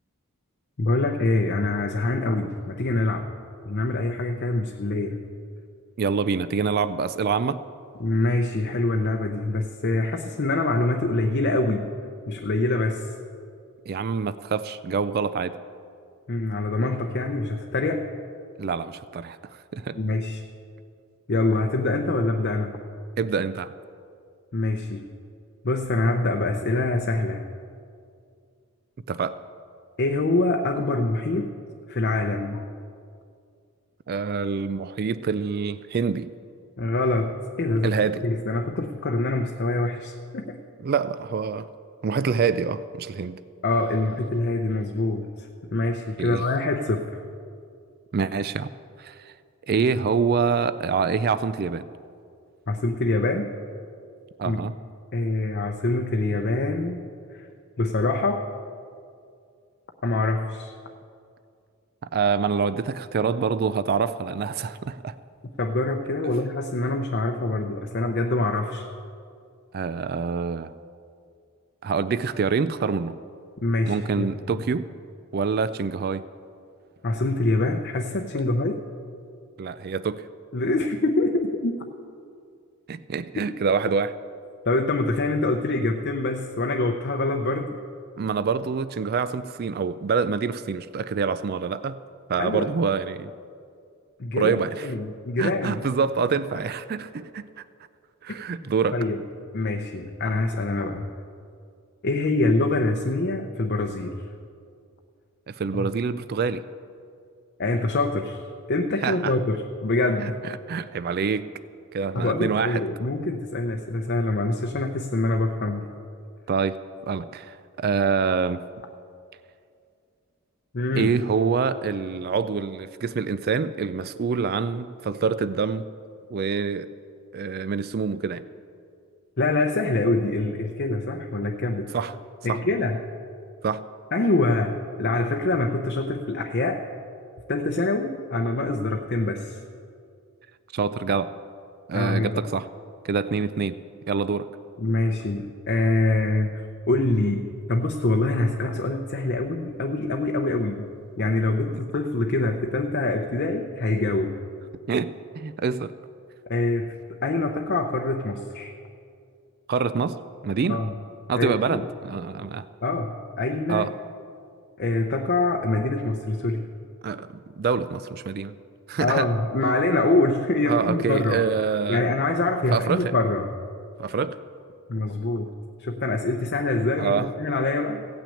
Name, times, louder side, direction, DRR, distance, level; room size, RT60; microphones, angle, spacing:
voice 1, 0.8-3.2 3.6-5.2 8.0-11.9 12.3-13.1 16.3-18.1 19.9-20.4 21.3-22.8 24.5-25.1 25.6-27.4 30.0-31.5 31.9-32.7 36.8-38.0 38.2-40.6 43.6-45.3 45.7-47.0 52.7-53.5 54.4-54.6 55.1-57.0 57.3-57.5 57.8-58.4 60.0-60.7 65.6-68.9 73.6-74.6 77.0-78.8 80.5-81.8 84.7-87.7 92.4-92.7 94.2-95.8 98.6-99.2 99.5-101.1 102.0-104.2 105.8-105.9 107.6-108.4 108.7-110.4 112.1-115.9 120.7-121.1 129.4-131.9 132.4-133.0 134.1-136.8 137.5-139.6 141.9-142.3 144.8-146.6 146.9-150.9 151.2-154.4 156.5-156.9 157.2-158.7 160.7-161.0 161.3-161.9 162.8-163.9 164.8-166.7 169.0-171.5 171.9-173.5 174.9-175.5 175.8-178.0, left 2 dB, 50° left, 3 dB, 0.6 m, -25 dB
voice 2, 6.0-7.6 13.9-15.5 18.6-19.4 19.7-20.0 23.2-23.7 29.1-29.4 34.1-36.3 37.8-38.2 40.8-41.7 42.0-43.4 46.2-46.5 48.1-48.7 49.0-49.3 49.7-51.9 54.4-54.7 62.1-65.1 69.7-70.7 71.8-73.2 73.9-74.9 75.3-76.3 79.6-80.3 82.9-84.1 88.2-92.0 92.3-93.3 94.3-94.9 95.4-97.5 98.2-99.1 105.5-106.6 109.0-109.4 110.4-111.5 111.9-112.9 116.5-118.6 120.9-125.9 126.3-126.9 127.3-128.4 131.9-132.1 132.5-132.6 133.6-133.9 140.7-141.3 141.9-142.7 143.0-143.8 144.1-144.5 154.9-155.9 159.7-160.8 161.3-162.6 163.7-163.9 167.0-168.5 168.9-169.3 170.7-172.1 172.7-173.1 174.0-174.4 177.0-177.3, right 5 dB, 45° right, 15 dB, 0.3 m, -26 dB
16.0 x 6.1 x 8.4 m, 2.3 s
head